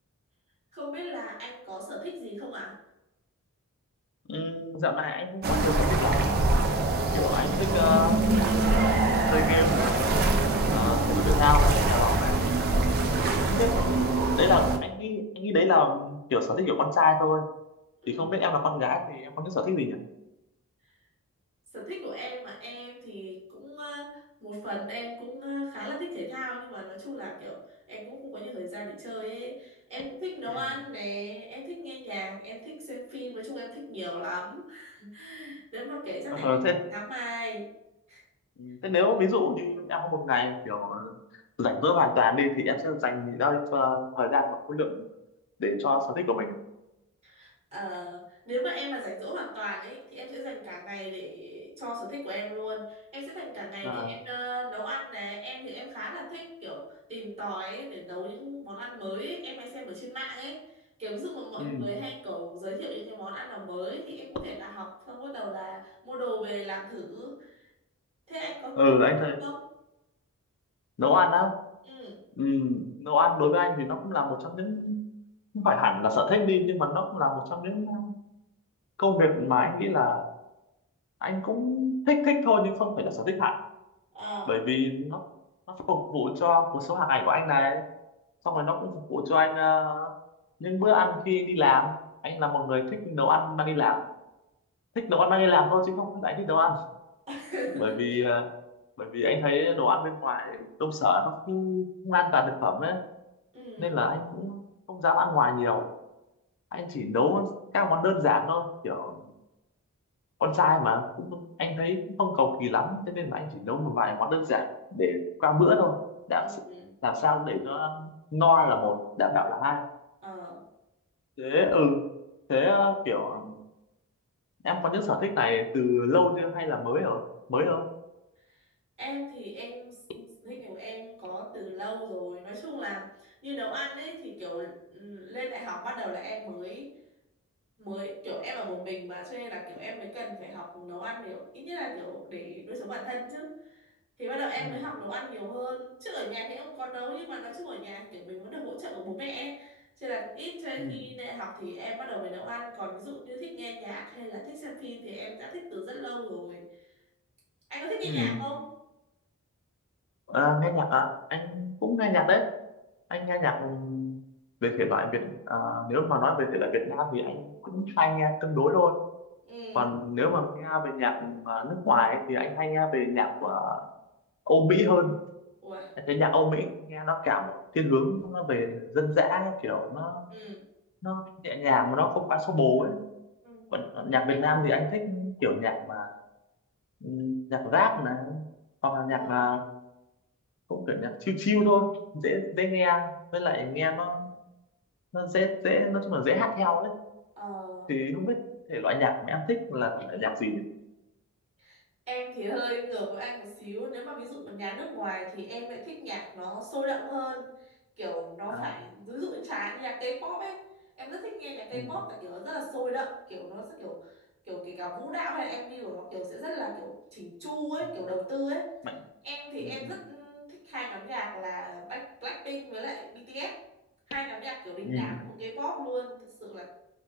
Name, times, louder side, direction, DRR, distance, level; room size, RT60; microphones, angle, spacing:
voice 1, 0.7-2.8 18.0-18.2 21.7-36.6 36.9-37.6 38.1-38.2 47.2-67.7 68.3-68.8 69.4-69.6 71.9-72.2 84.1-84.6 97.3-97.9 103.5-104.0 116.4-116.9 120.2-120.6 129.0-136.9 137.8-143.9 144.2-156.8 157.7-158.6 169.5-169.9 175.6-175.9 180.3-180.6 183.4-183.7 189.1-189.5 197.4-197.9 201.6-201.8 202.1-210.6 211.0-223.6 224.1-226.7, equal, 30° right, -6 dB, 1.3 m, -37 dB
voice 2, 4.3-6.2 7.1-8.2 9.3-10.2 10.7-12.5 13.5-14.0 14.4-17.4 18.0-20.0 36.3-36.8 38.6-41.1 41.6-44.9 45.6-46.6 53.8-54.1 61.6-61.9 68.8-69.4 71.0-71.5 72.4-75.0 75.5-78.1 79.0-80.3 81.2-83.5 84.5-85.2 85.9-87.8 88.4-90.1 90.6-94.0 95.0-96.8 97.8-98.5 99.0-103.0 103.8-104.6 104.9-105.9 106.7-107.5 107.7-109.2 110.4-114.6 114.9-115.9 116.3-116.4 117.0-119.8 121.4-122.0 122.5-123.6 124.6-127.2 127.5-127.8 150.8-151.0 158.1-158.4 160.3-162.4 163.1-164.2 164.6-168.9 169.7-173.9 174.5-175.1 176.1-180.3 181.0-183.0 183.7-186.2 187.0-188.4 188.8-189.6 190.7-191.9 192.2-194.3 195.1-196.9 197.9-198.4 198.7-200.7 208.5-208.7 211.7-211.9 224.8-225.2, left 4 dB, 55° left, 7 dB, 0.4 m, -26 dB
sound 1, 5.4-14.8, right 2 dB, 45° right, 0.4 m, -24 dB
3.5 x 2.2 x 2.8 m, 0.89 s
head